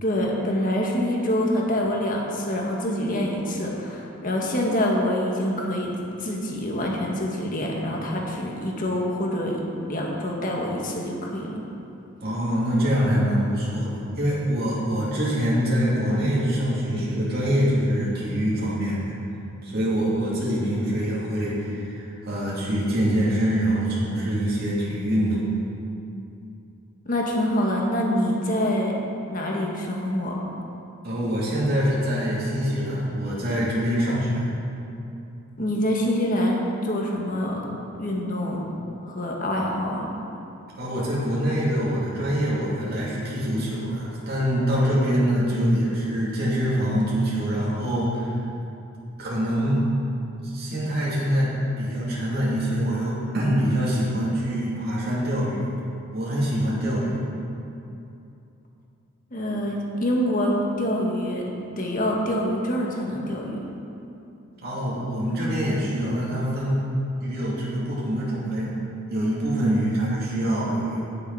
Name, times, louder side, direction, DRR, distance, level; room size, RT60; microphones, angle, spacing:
voice 1, 0.0-11.6 27.0-28.9 29.3-30.4 35.6-37.6 38.0-38.6 39.0-40.1 59.3-61.5 61.8-63.7, left 1 dB, 40° left, -1 dB, 1.6 m, -26 dB
voice 2, 12.2-19.1 19.6-25.5 31.0-34.5 40.8-48.3 49.2-49.8 50.4-55.7 56.1-57.2 64.6-66.8 67.2-68.8 69.1-71.0, equal, 45° right, -7 dB, 2.6 m, -24 dB
15.5 x 6.7 x 4.8 m, 2.7 s
head